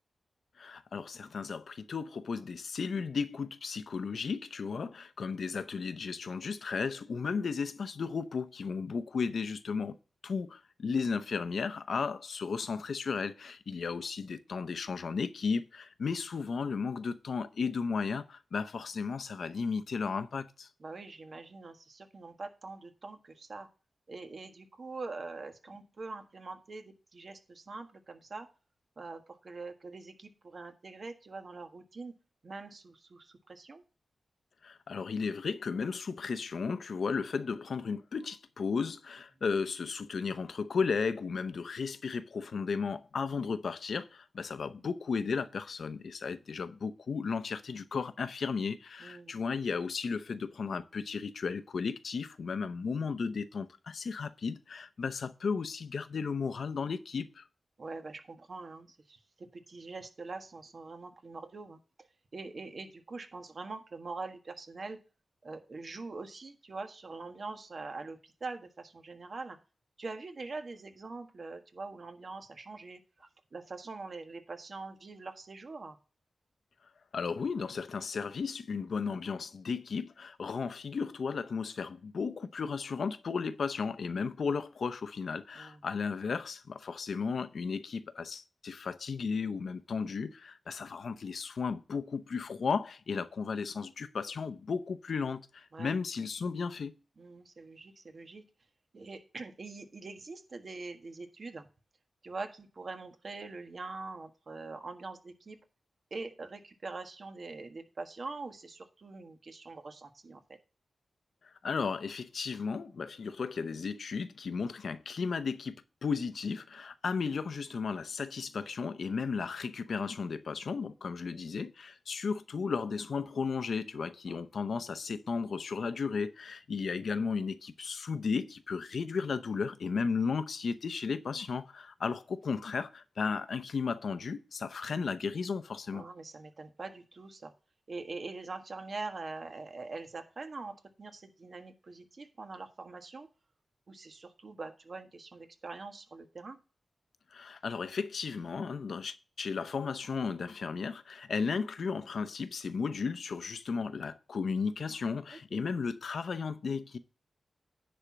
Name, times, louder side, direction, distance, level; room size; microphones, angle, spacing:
voice 1, 0.6-10.0 10.2-20.7 34.6-57.5 77.1-96.9 111.4-115.8 116.0-136.0 147.3-157.0, left 5 dB, 80° left, 0.7 m, -34 dB
voice 2, 20.8-23.7 24.1-28.5 29.0-32.1 32.4-33.8 49.0-49.3 57.8-61.8 62.3-65.0 65.4-69.6 70.0-76.0 85.5-85.8 95.7-95.9 97.2-98.4 98.9-101.7 102.2-105.6 106.1-110.6 124.3-124.4 135.9-137.5 137.9-143.3 143.9-146.6 155.5-155.6, right 3 dB, 55° right, 1.5 m, -44 dB
10.0 x 4.4 x 6.1 m
wide cardioid pair, 90°, 0 cm